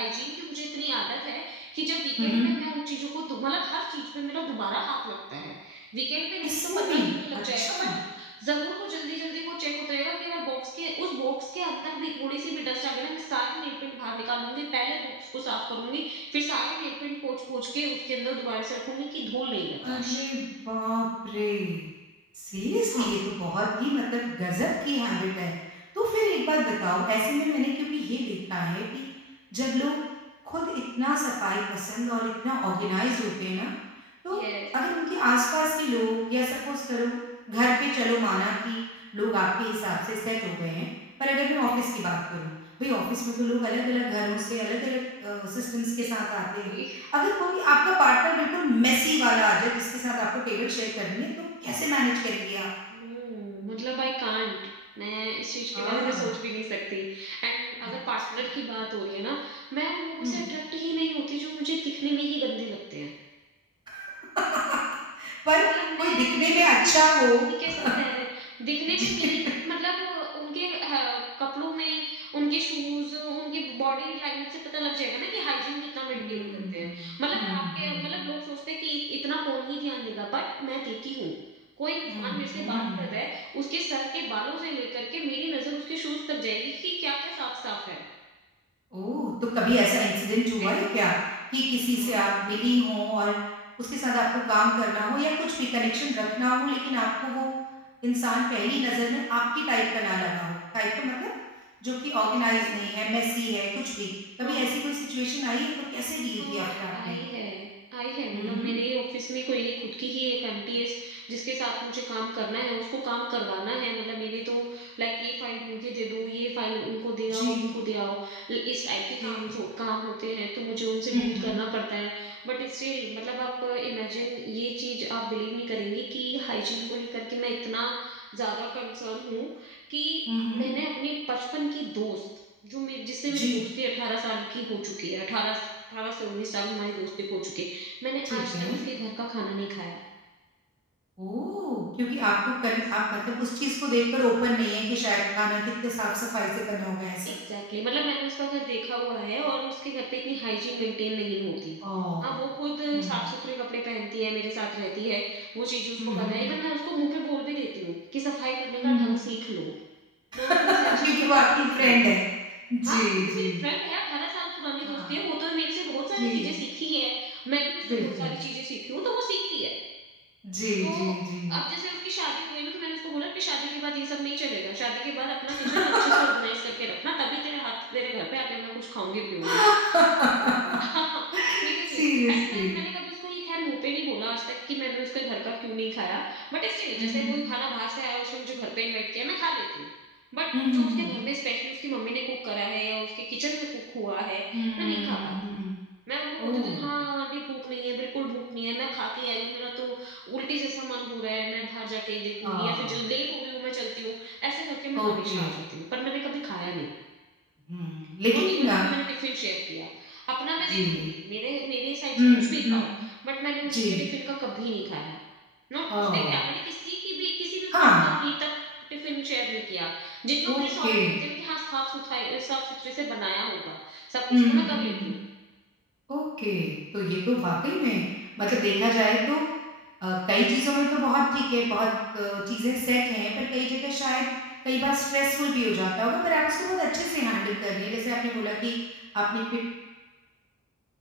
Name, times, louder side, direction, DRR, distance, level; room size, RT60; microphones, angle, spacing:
voice 1, 0.0-20.2 22.9-23.1 34.3-34.7 41.6-41.8 46.0-46.1 46.6-47.1 52.9-54.6 55.0-63.1 65.7-67.0 67.6-81.4 81.8-88.0 90.6-90.8 92.0-92.2 102.2-102.9 104.4-104.8 106.4-130.2 130.5-132.3 132.6-140.0 142.6-142.8 147.2-151.8 152.2-159.7 160.3-162.0 162.8-169.8 170.8-171.1 171.5-179.6 180.8-189.9 190.3-195.6 196.1-206.9 208.3-212.9 213.2-215.2 215.7-218.6 218.9-225.2, right 3 dB, 55° right, -2 dB, 0.4 m, -32 dB
voice 2, 2.2-2.5 6.4-7.1 7.6-7.9 19.8-21.9 22.5-25.5 25.9-29.0 29.5-30.0 30.4-33.7 34.2-34.4 34.7-37.2 37.5-38.8 39.1-40.9 41.2-42.5 42.8-46.7 47.1-52.7 55.7-56.3 60.2-60.4 63.9-64.1 64.4-64.8 65.1-65.7 66.0-67.5 67.8-67.9 68.9-69.1 76.1-78.2 82.1-83.1 88.9-93.4 93.8-97.5 98.0-101.3 101.8-104.1 104.4-107.2 108.3-108.7 117.3-117.7 119.2-119.4 121.1-121.5 130.3-130.7 133.3-133.6 138.3-138.8 141.2-147.3 151.8-152.3 152.9-153.2 156.0-156.4 158.8-159.2 160.3-163.6 164.8-165.1 166.2-166.5 167.9-168.4 170.4-171.6 175.5-176.0 179.4-180.8 181.3-181.6 182.0-182.7 186.9-187.3 190.5-191.1 194.5-195.7 196.4-196.9 202.4-202.9 205.0-205.6 207.6-208.8 210.7-211.1 212.2-212.9 213.7-214.0 215.9-216.3 217.7-218.1 220.5-221.2 224.3-225.1 226.1-228.0 228.4-229.4 230.0-234.3 234.6-239.6, equal, 20° right, -5 dB, 0.8 m, -26 dB
5.7 x 2.2 x 2.5 m, 1.2 s
head